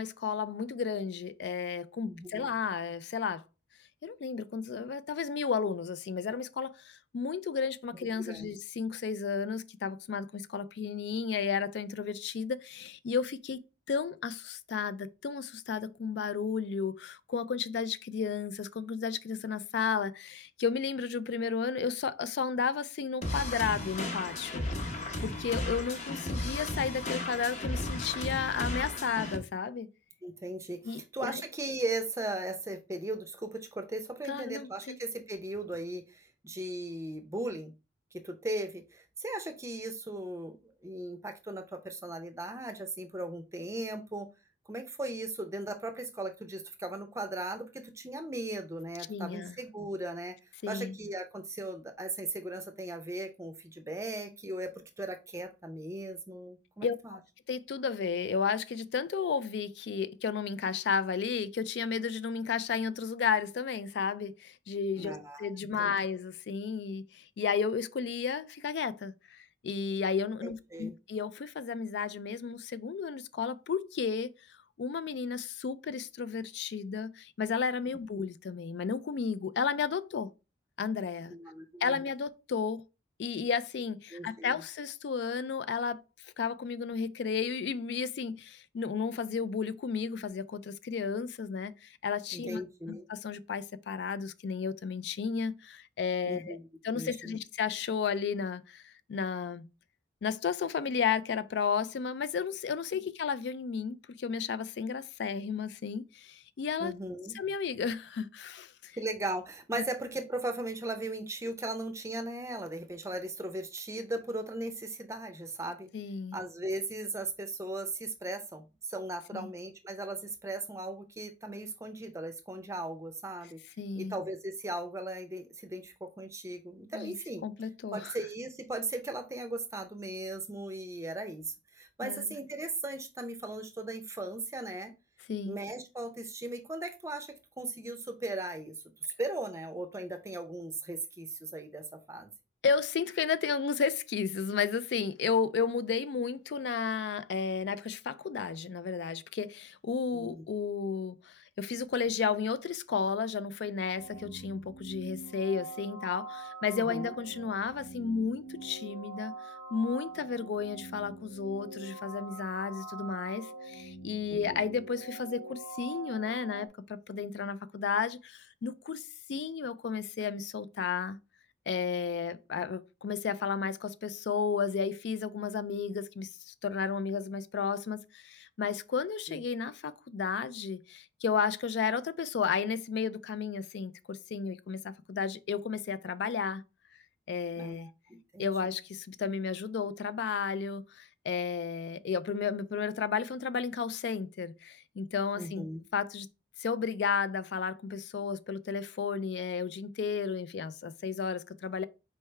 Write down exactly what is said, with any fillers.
escola muito grande, eh, com sei Uhum. lá, eh, sei lá, eu não lembro quantos a talvez mil alunos, assim, mas era uma escola muito grande pra uma Muito criança de grande. cinco, seis anos que estava acostumada com escola pequenininha e era tão introvertida, e eu fiquei tão assustada, tão assustada com o barulho, com a quantidade de crianças, com a quantidade de criança na sala, que eu me lembro de o primeiro ano eu só eu só andava, assim, no quadrado no pátio, porque eu não conseguia sair daquele quadrado que eu me sentia ameaçada, sabe. Entendi. E Tu e acha aí que essa esse período desculpa, eu te cortei só pra eu Claro, entender, não, tu acha sim. que esse período aí de bullying que tu teve, você acha que isso impactou na tua personalidade, assim, por algum tempo? Como é que foi isso dentro da própria escola que tu disse, tu ficava no quadrado, porque tu tinha medo, né, tu estava Tinha. insegura, né. Tu acha Sim. que aconteceu da essa insegurança tem a ver com o feedback ou é porque tu era quieta mesmo? Como é Eu que tu acha? acho que tem tudo a ver, eu acho que de tanto eu ouvir que que eu não me encaixava ali, que eu tinha medo de não me encaixar em outros lugares também, sabe. De de eu Ah, ser entendi. demais, assim, e e aí eu escolhia ficar quieta. E aí eu não não Entendi. e eu fui fazer amizade mesmo no segundo ano de escola, porque uma menina super extrovertida, mas ela era meio bully também, mas não comigo, ela me adotou, a Andrea. Ela me adotou e e, assim, até o Entendi. sexto ano ela ficava comigo no recreio e e, assim, não não fazia o bully comigo, fazia com outras crianças, né. Ela tinha uma uma Entendi. situação de pais separados, que nem eu também tinha, eh, Uhum, então não sei se a entendi. gente se achou ali na na na situação familiar que era próxima, mas eu não sei eu não sei o que que ela viu em mim, porque eu me achava sem gracérrima, assim, e ela quis ser Uhum. minha amiga. Que legal. Mas é porque provavelmente ela viu em ti o que ela não tinha nela, de repente ela era extrovertida por outra necessidade, sabe. Sim. Às vezes as pessoas se expressam, são Sim. naturalmente, mas elas expressam algo que tá meio escondido, ela esconde algo, sabe. E Sim. talvez esse algo ela iden se identificou contigo. A Então, gente se enfim, completou. pode ser isso e pode ser que ela tenha gostado mesmo e era isso. Mas, assim, É. interessante tu tá me falando de toda a infância, né, Sim. mexe com a autoestima, e quando é que tu acha que tu conseguiu superar isso? Tu superou, né, ou tu ainda tem alguns resquícios aí dessa fase? Eu sinto que ainda tenho alguns resquícios, mas, assim, eu eu mudei muito na, eh, na época de faculdade, na verdade, porque o Hum. o eu fiz o colegial em outra escola, já não foi nessa que eu tinha um pouco de receio, assim, e tal, mas eu ainda Uhum. continuava, assim, muito tímida, muita vergonha de falar com os outros, de fazer amizades e tudo mais. E aí Uhum. depois fui fazer cursinho, né, na época pra poder entrar na faculdade. No cursinho eu comecei a me soltar, eh, a comecei a falar mais com as pessoas, e aí fiz algumas amigas que me se tornaram amigas mais próximas. Mas quando eu Hum. cheguei na faculdade, que eu acho que eu já era outra pessoa, aí nesse meio do caminho, assim, entre cursinho e começar a faculdade, eu comecei a trabalhar, Ah, eh, eu entendi. acho que isso também me ajudou, o trabalho, eh, e o primeiro meu primeiro trabalho foi um trabalho em call center, então, assim, o Uhum. fato de ser obrigada a falar com pessoas pelo telefone, eh, o dia inteiro, enfim, as as seis horas que eu trabalha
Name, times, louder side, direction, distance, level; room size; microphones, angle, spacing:
voice 1, 0.0-3.4 4.0-13.6 13.9-29.9 30.8-31.4 34.3-35.0 49.1-49.6 50.6-50.9 56.8-57.2 57.5-74.3 74.8-80.3 80.8-81.3 81.8-82.8 83.2-86.0 86.4-92.6 92.9-96.6 96.8-99.6 100.2-106.9 107.3-109.0 109.7-109.8 115.9-116.4 119.3-119.5 123.8-124.1 126.9-127.1 127.4-128.2 132.0-132.3 135.3-135.6 142.6-159.3 159.7-171.2 171.7-186.6 187.3-187.9 188.4-195.7 195.9-196.3 196.6-201.8, left 6 dB, 70° left, 0.3 m, -33 dB
voice 2, 2.0-2.5 8.1-8.5 30.2-37.7 38.1-44.3 44.7-50.4 50.7-57.2 65.0-65.5 65.8-65.9 70.4-70.9 81.3-81.9 84.1-84.5 92.3-93.0 96.2-96.7 96.9-97.4 102.9-103.0 106.8-107.4 109.0-115.9 116.3-123.6 124.0-127.4 127.9-134.9 135.5-138.7 139.0-142.3 150.1-150.4 156.8-157.1 164.3-164.6 179.3-179.4 187.6-188.7 195.3-195.8, right 2 dB, 15° right, 0.5 m, -38 dB
sound 1, 23.2-29.4, left 1 dB, 40° left, 0.8 m, -35 dB
sound 2, 153.9-166.7, right 2 dB, 90° left, 0.8 m, -44 dB
4.5 x 3.3 x 3.2 m
head